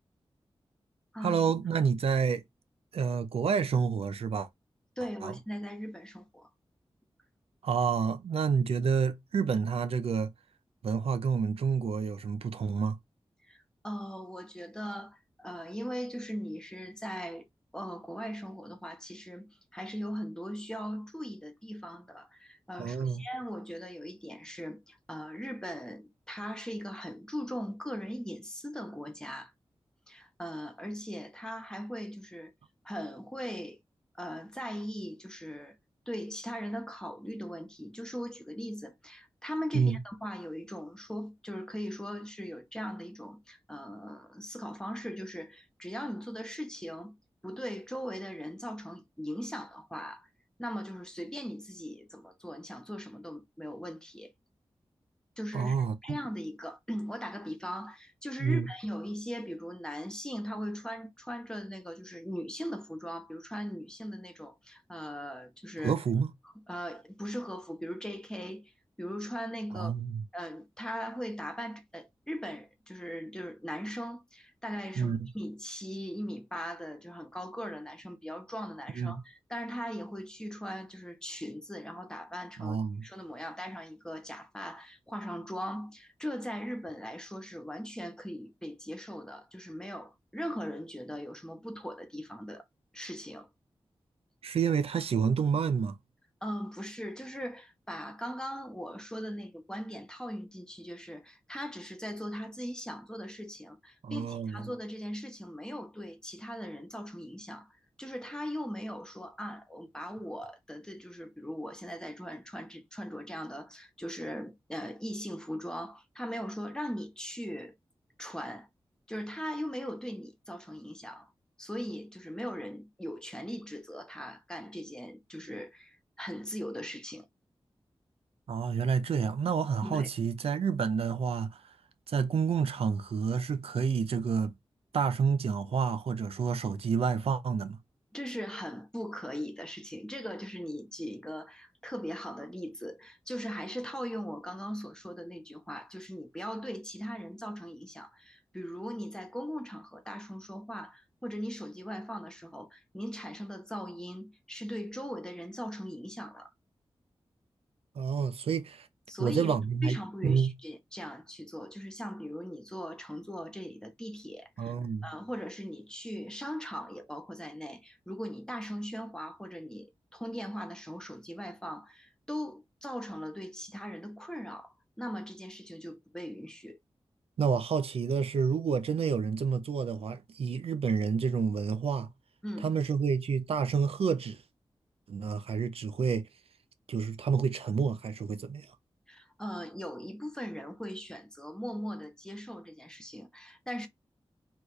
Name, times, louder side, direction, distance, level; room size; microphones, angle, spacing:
voice 1, 1.2-2.4 2.9-4.5 5.2-5.4 7.6-10.3 10.8-13.0 22.8-23.2 39.7-40.0 55.5-56.2 58.4-58.7 65.8-66.3 69.8-70.2 75.0-75.3 79.0-79.2 82.6-83.0 94.4-96.0 104.0-104.6 128.5-131.6 132.1-134.5 134.9-137.8 158.0-158.9 159.2-160.0 160.2-160.5 164.6-165.1 177.4-182.1 182.6-184.4 185.1-186.3 186.9-188.7, right 6 dB, 90° right, 0.6 m, -29 dB
voice 2, 5.0-6.5 13.5-17.5 17.7-29.5 30.1-32.5 32.8-33.8 34.2-35.8 36.1-50.3 50.6-54.3 55.4-55.7 56.0-65.9 66.7-68.7 69.0-70.0 70.3-92.6 92.9-93.5 96.4-107.7 108.0-117.7 118.2-118.7 119.1-121.3 121.6-127.3 129.8-130.1 138.1-156.5 159.1-159.5 159.8-164.7 165.0-174.7 175.0-176.8 182.4-182.7 189.1-193.9, equal, 5° left, 1.3 m, -39 dB
4.4 x 3.1 x 3.2 m
cardioid pair, 50°, 10 cm